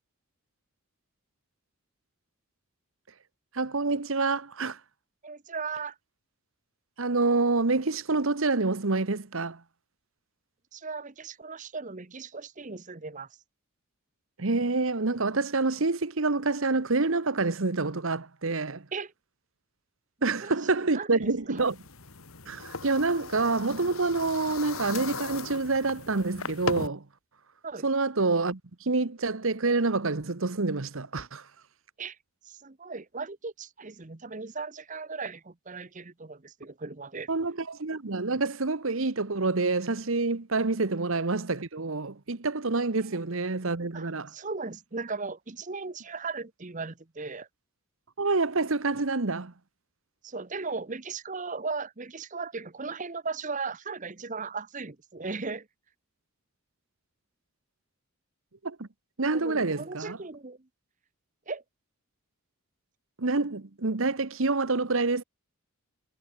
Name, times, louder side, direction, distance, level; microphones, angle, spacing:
voice 1, 3.5-4.8 7.0-9.6 14.4-18.9 20.2-21.8 22.5-27.0 27.8-31.5 37.3-44.3 48.2-49.5 58.6-58.9 59.2-60.2 63.2-65.2, right 3 dB, 65° right, 1.1 m, -27 dB
voice 2, 5.2-6.0 10.7-13.3 18.9-19.1 20.2-21.2 21.5-21.7 27.6-27.9 32.0-32.2 32.4-37.3 43.9-47.5 50.2-55.6 59.3-60.6 61.5-61.6, right 4 dB, 35° right, 1.0 m, -37 dB
sound 1, 21.6-26.9, left 4 dB, 70° left, 2.8 m, -38 dB
head